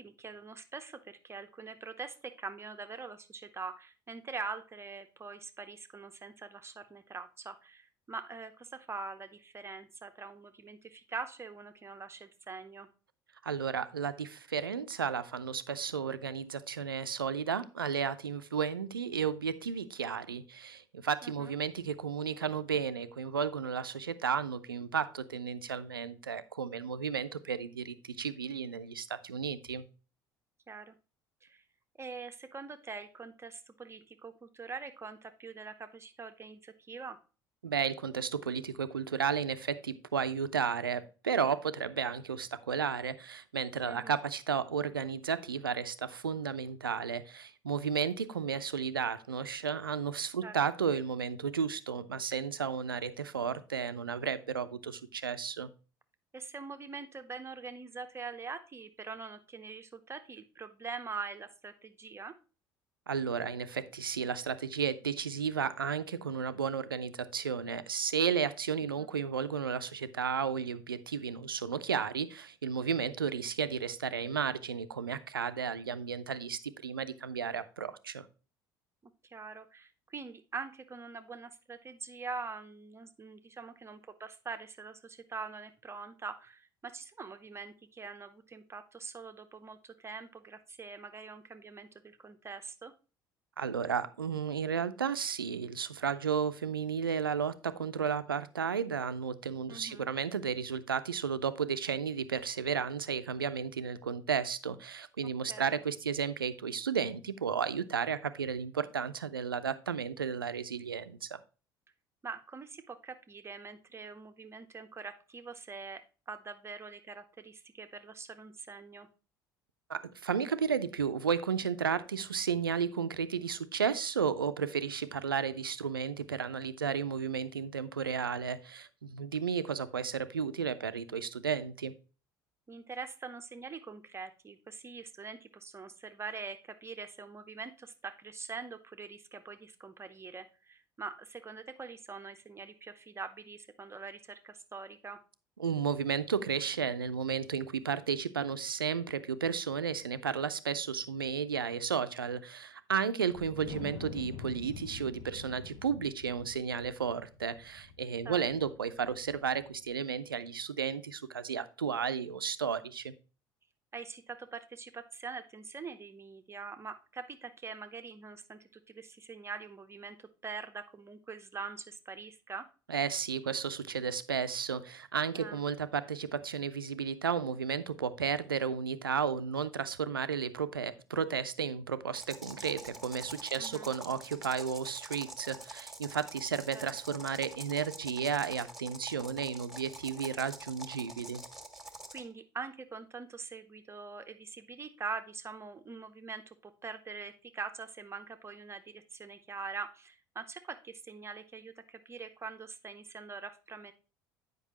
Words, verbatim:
Mi chiedono spesso perché alcune proteste cambiano davvero la società, mentre altre poi spariscono senza lasciarne traccia. Ma eh, cosa fa la differenza tra un movimento efficace e uno che non lascia il segno? Allora, la differenza la fanno spesso organizzazione solida, alleati influenti e obiettivi chiari. Infatti, i Mhm. movimenti che comunicano bene e coinvolgono la società hanno più impatto tendenzialmente, come il movimento per i diritti civili negli Stati Uniti. Chiaro. E secondo te il contesto politico-culturale conta più della capacità organizzativa? Beh, il contesto politico e culturale in effetti può aiutare, però potrebbe anche ostacolare, mentre la Mhm. capacità organizzativa resta fondamentale. Movimenti come Solidarnosc hanno Certo. sfruttato il momento giusto, ma senza una rete forte non avrebbero avuto successo. E se un movimento è ben organizzato e alleati, però non ottiene risultati, il problema è la strategia? Allora, in effetti sì, la strategia è decisiva anche con una buona organizzazione. Se le azioni non Mhm. coinvolgono la società o gli obiettivi non sono chiari, il movimento rischia di restare ai margini, come accade agli ambientalisti prima di cambiare approccio. È chiaro. Quindi anche con una buona strategia, mhmm, non s mhmm, diciamo che non può bastare se la società non è pronta, ma ci sono movimenti che hanno avuto impatto solo dopo molto tempo, grazie magari a un cambiamento del contesto? Allora, mhmm, in realtà sì, il suffragio femminile e la lotta contro l'apartheid hanno ottenuto Mh-mh, sicuramente dei risultati solo dopo decenni di perseveranza e cambiamenti nel contesto. Quindi okay. mostrare questi esempi ai tuoi studenti può aiutare a capire l'importanza dell'adattamento e della resilienza. Ma come si può capire mentre un movimento è ancora attivo se ha davvero le caratteristiche per lasciare un segno? Ma fammi capire di più, vuoi concentrarti su segnali concreti di successo o preferisci parlare di strumenti per analizzare i movimenti in tempo reale? Mhmm, Dimmi cosa può essere più utile per i tuoi studenti. Mi interessano segnali concreti, così gli studenti possono osservare e capire se un movimento sta crescendo oppure rischia poi di scomparire. Ma secondo te quali sono i segnali più affidabili secondo la ricerca storica? Un movimento cresce nel momento in cui partecipano sempre più persone e se ne parla spesso su media e social. Anche il coinvolgimento di politici o di personaggi pubblici è un segnale forte e Certo. volendo puoi far osservare questi elementi agli studenti su casi attuali o storici. Hai citato partecipazione e attenzione dei media, ma capita che magari nonostante tutti questi segnali un movimento perda comunque slancio e sparisca? Eh sì, questo succede spesso. Anche con Ah, molta partecipazione e visibilità un movimento può perdere unità o non trasformare le prope- proteste in proposte concrete, come è successo con mhm, Occupy Wall Street. Infatti serve ok. trasformare energia e attenzione in obiettivi raggiungibili. Quindi anche con tanto seguito e visibilità, diciamo, un movimento può perdere efficacia se manca poi una direzione chiara. Ma c'è qualche segnale che aiuta a capire quando sta iniziando a raffreddare?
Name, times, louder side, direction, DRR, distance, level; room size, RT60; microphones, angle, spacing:
voice 1, 0.0-12.9 21.2-21.5 30.7-31.0 31.4-31.6 32.0-37.2 43.8-44.2 50.4-50.6 56.3-62.3 69.0-69.1 79.2-92.9 99.7-100.1 105.5-105.7 112.2-119.1 132.7-145.2 153.8-154.1 158.2-158.4 163.9-172.7 175.3-175.6 183.5-183.9 186.7-186.9 192.1-203.9, right 4 dB, 20° right, 8 dB, 0.7 m, -44 dB
voice 2, 13.4-29.8 37.6-55.7 63.1-78.3 93.6-111.4 119.9-131.9 145.6-163.1 172.9-191.4, right 7 dB, 80° right, 13 dB, 0.4 m, -33 dB
Wind, 153.3-159.8, left 6 dB, 65° left, 0.8 m, -46 dB
sound 1, 182.1-192.3, right 1 dB, 5° right, 1.7 m, -47 dB
9.8 x 5.3 x 2.9 m, 0.34 s
figure-of-eight pair, 60°, 12 cm